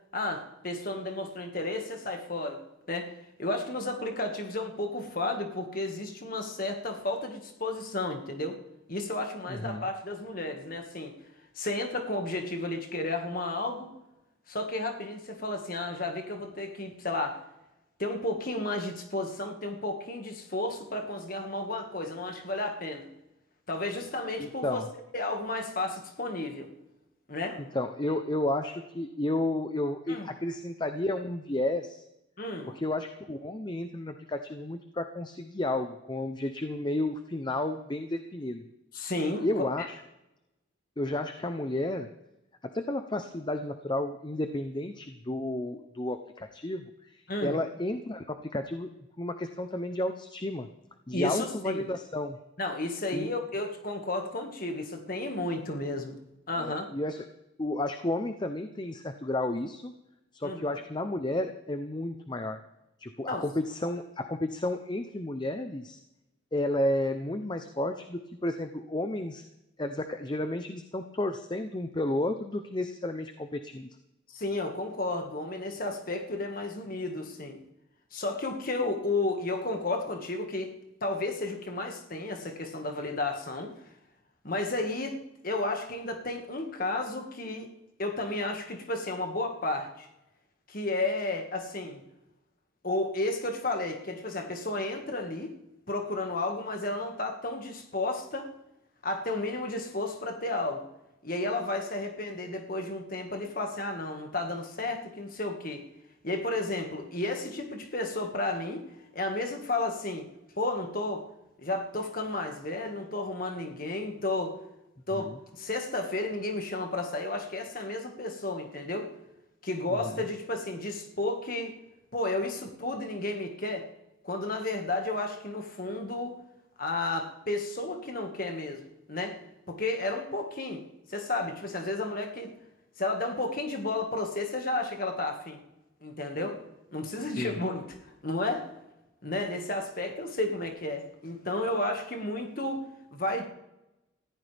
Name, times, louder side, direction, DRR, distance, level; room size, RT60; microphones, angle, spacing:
voice 1, 0.1-2.6 2.9-3.1 3.4-8.6 8.9-11.1 11.6-13.9 14.5-17.4 18.0-23.1 23.7-24.8 25.1-26.7 27.3-27.6 30.1-30.3 32.4-32.8 38.9-39.4 39.8-39.9 47.3-47.6 51.1-51.9 52.6-56.2 56.5-56.9 60.4-60.6 63.3-63.4 74.3-77.6 78.1-83.7 84.4-85.2 85.4-87.7 88.0-90.1 90.7-92.0 92.8-95.5 95.9-98.5 99.0-100.9 101.2-105.8 106.2-108.9 109.1-110.3 110.6-111.2 111.6-114.6 115.1-119.1 119.6-121.8 122.1-123.9 124.2-126.4 126.8-129.4 129.7-132.5 133.0-135.6 136.0-136.6 136.9-137.9 138.2-138.7 139.2-142.8 143.1-143.4, left 2 dB, 45° left, 4 dB, 1.8 m, -32 dB
voice 2, 9.5-9.8 24.4-24.9 27.7-32.0 32.7-38.6 39.4-39.9 41.0-42.1 42.7-48.9 49.2-50.7 51.1-52.4 53.1-53.3 56.6-57.3 57.6-59.9 60.3-62.6 63.0-66.0 66.5-69.4 69.8-73.9 115.2-115.4 120.0-120.2 137.4-137.6, left 1 dB, 25° left, 8 dB, 0.6 m, -32 dB
20.0 x 15.0 x 3.4 m, 0.92 s
head